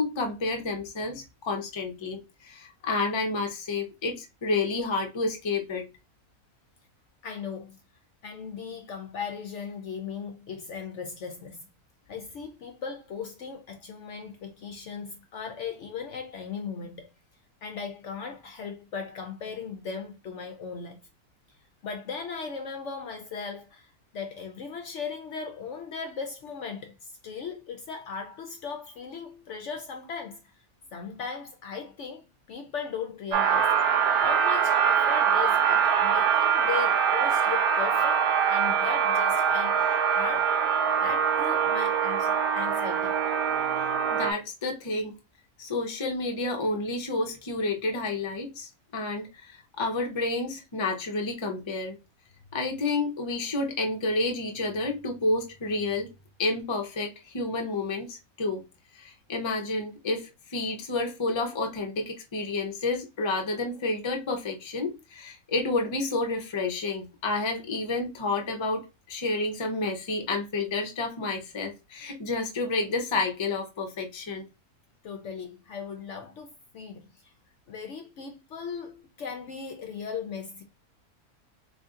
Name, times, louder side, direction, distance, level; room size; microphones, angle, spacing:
voice 1, 0.0-5.9 44.1-45.1 45.6-52.0 52.5-56.1 56.4-58.7 58.9-74.5, left 3 dB, 25° left, 0.6 m, -30 dB
voice 2, 7.2-7.8 8.2-11.7 12.1-17.1 17.6-21.0 21.5-21.6 21.8-30.4 30.9-33.7 34.2-40.5 40.8-43.2 75.0-77.3 77.7-80.6, left 6 dB, 65° left, 0.8 m, -38 dB
sound 1, 33.3-44.3, right 7 dB, 80° right, 1.1 m, -24 dB
3.4 x 2.6 x 3.6 m
omnidirectional pair, 1.6 m